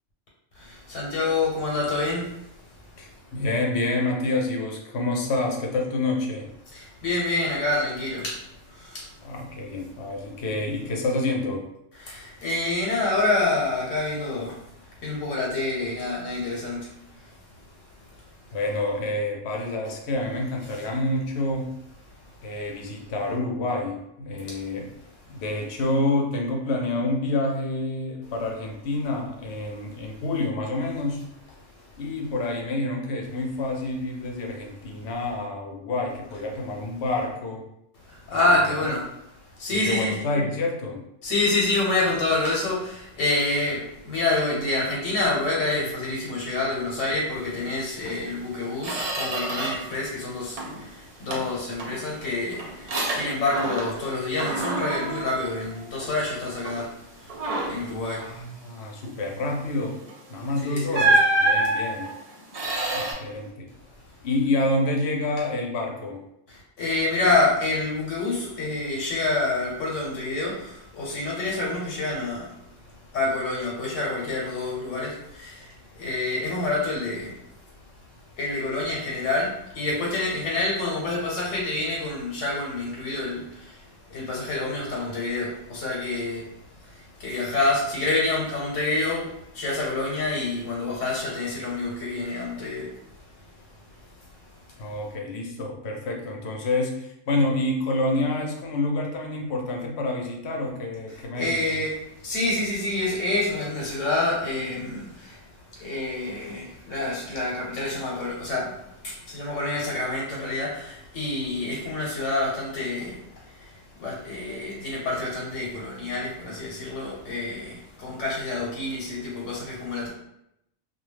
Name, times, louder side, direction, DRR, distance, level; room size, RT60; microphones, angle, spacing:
voice 1, 0.5-3.3 6.7-9.3 12.0-17.7 17.9-18.5 22.1-22.5 24.5-24.6 30.1-30.2 31.7-31.9 38.0-39.0 39.4-40.5 41.2-58.4 60.6-61.2 62.6-63.2 66.5-77.9 78.3-93.6 93.9-94.8 101.1-120.1, left 2 dB, 90° left, -3 dB, 1.0 m, -28 dB
voice 2, 3.0-6.5 9.2-11.6 18.5-21.7 22.4-24.9 25.3-31.2 32.0-37.6 38.3-38.6 39.7-41.0 58.2-60.0 60.3-62.1 62.9-63.7 64.2-66.2 94.8-101.6, left 2 dB, 65° left, 1 dB, 0.7 m, -28 dB
Squeak, 48.0-48.2 48.5-50.0 50.3-50.9 51.3-54.1 54.4-56.2 56.6-56.9 57.3-57.9 60.0-60.2 60.9-63.1, right 2 dB, 70° right, 0.3 m, -27 dB
2.2 x 2.1 x 3.2 m, 0.80 s
omnidirectional pair, 1.3 m